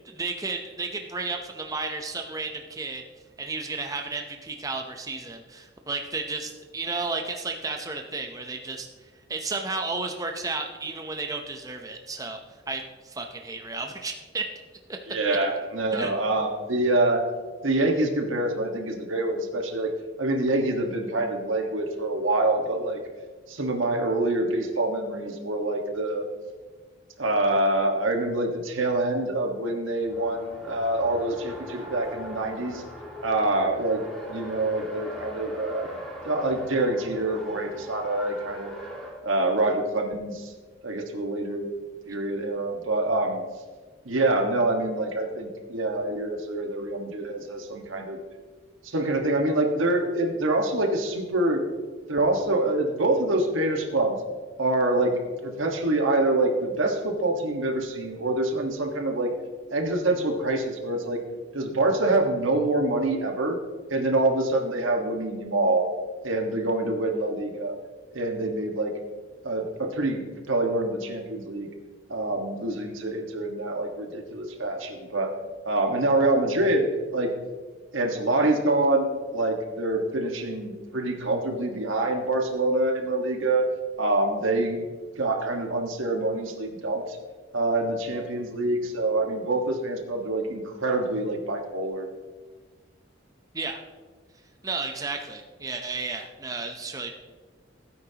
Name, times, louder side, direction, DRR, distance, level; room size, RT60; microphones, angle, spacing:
voice 1, 0.1-3.0 3.4-8.9 9.3-12.4 12.7-14.4 15.9-16.1 93.5-93.8 94.6-97.1, right 3 dB, 20° right, 4 dB, 0.7 m, -33 dB
voice 2, 15.1-17.2 17.6-19.9 20.2-23.0 23.5-26.2 27.2-32.8 33.2-34.0 34.3-35.9 36.2-38.7 39.2-40.5 40.8-41.7 42.1-43.4 44.0-48.2 48.8-51.6 52.1-54.2 54.6-55.1 55.4-59.3 59.7-61.2 61.5-63.6 63.9-65.9 66.2-67.7 68.1-68.9 69.4-70.2 70.5-71.7 72.1-75.3 75.6-77.3 77.9-79.1 79.3-83.7 84.0-84.8 85.2-87.2 87.5-92.1, right 2 dB, 90° right, 3 dB, 1.5 m, -26 dB
Race car auto racing, 30.0-39.2, equal, ahead, 1.8 m, -40 dB
16.5 x 9.0 x 2.9 m, 1.4 s
head